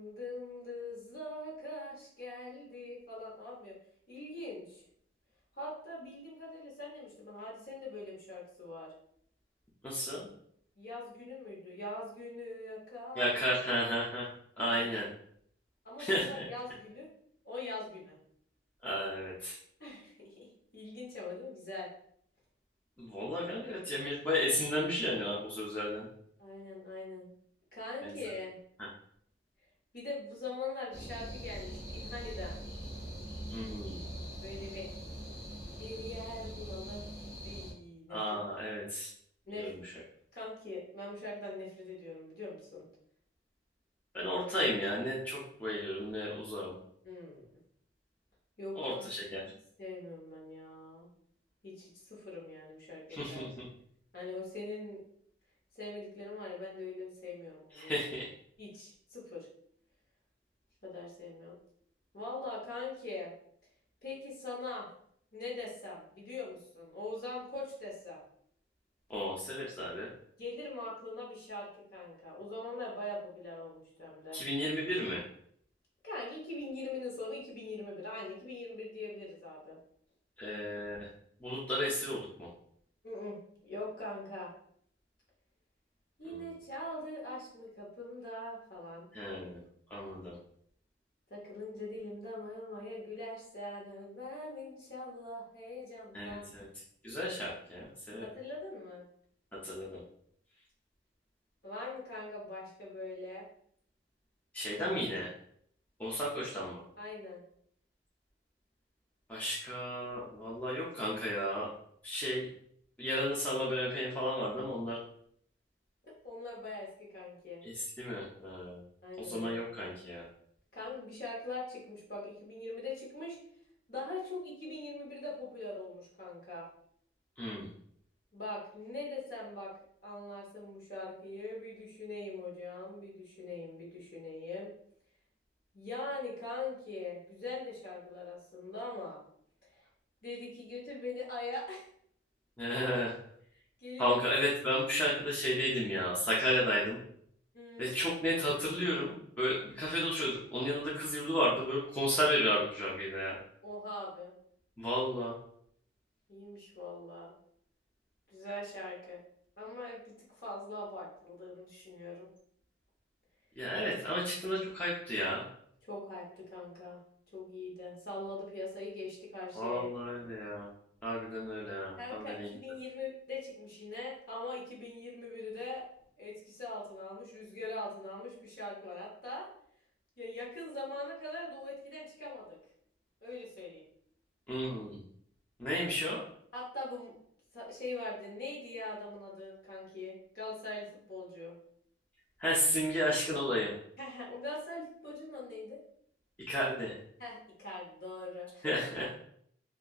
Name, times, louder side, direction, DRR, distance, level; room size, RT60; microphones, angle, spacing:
voice 1, 0.0-3.7 4.1-4.8 5.6-8.9 10.8-13.4 14.7-14.9 15.8-17.1 17.4-18.2 19.8-21.9 26.4-27.3 27.7-28.5 29.9-32.6 34.4-34.9 35.8-37.1 37.4-38.4 39.5-39.7 40.3-42.9 47.0-47.5 48.6-49.1 49.4-49.5 49.8-51.1 51.6-53.4 54.1-55.0 55.7-58.1 58.6-59.5 60.8-61.6 62.1-63.3 64.0-64.9 65.3-68.2 70.4-74.4 76.0-79.8 83.0-84.5 86.2-89.1 91.3-96.5 98.2-99.1 101.6-103.5 104.8-105.0 107.0-107.4 116.0-117.6 119.0-119.6 120.7-123.4 123.9-126.7 128.3-129.7 130.0-134.7 135.7-139.2 139.7-139.9 140.2-141.8 143.8-144.2 147.5-148.0 153.6-154.3 156.3-157.3 158.3-159.2 159.6-162.3 165.8-167.0 167.3-169.9 172.0-175.9 176.2-179.5 180.2-182.6 183.2-183.8 186.5-187.2 187.5-191.5 194.0-195.8 197.2-198.7, left 2 dB, 50° left, -4 dB, 0.9 m, -42 dB
voice 2, 9.8-10.3 13.2-14.3 14.6-15.1 16.0-16.4 18.8-19.6 23.0-26.1 28.0-28.1 28.8-28.9 33.5-34.1 38.1-39.1 39.5-39.9 44.1-46.7 48.8-49.4 53.1-53.7 57.7-58.2 69.1-70.1 74.3-75.2 80.4-81.1 81.4-82.5 86.3-86.4 89.1-89.6 89.9-90.4 96.1-96.6 97.0-98.3 99.6-100.0 104.5-105.3 106.0-106.8 109.3-111.7 112.0-112.5 113.0-115.0 117.6-117.7 118.0-118.8 119.2-120.3 127.4-127.7 142.6-143.2 144.0-147.0 147.8-153.4 154.8-155.4 163.6-165.4 169.5-170.7 171.0-172.5 184.5-185.0 185.6-186.2 192.4-193.7 196.5-197.0 198.6-199.2, equal, 10° left, -7 dB, 0.4 m, -33 dB
sound 1, 30.9-37.7, equal, 10° right, 1.2 m, -43 dB
2.7 x 2.4 x 2.3 m, 0.65 s
head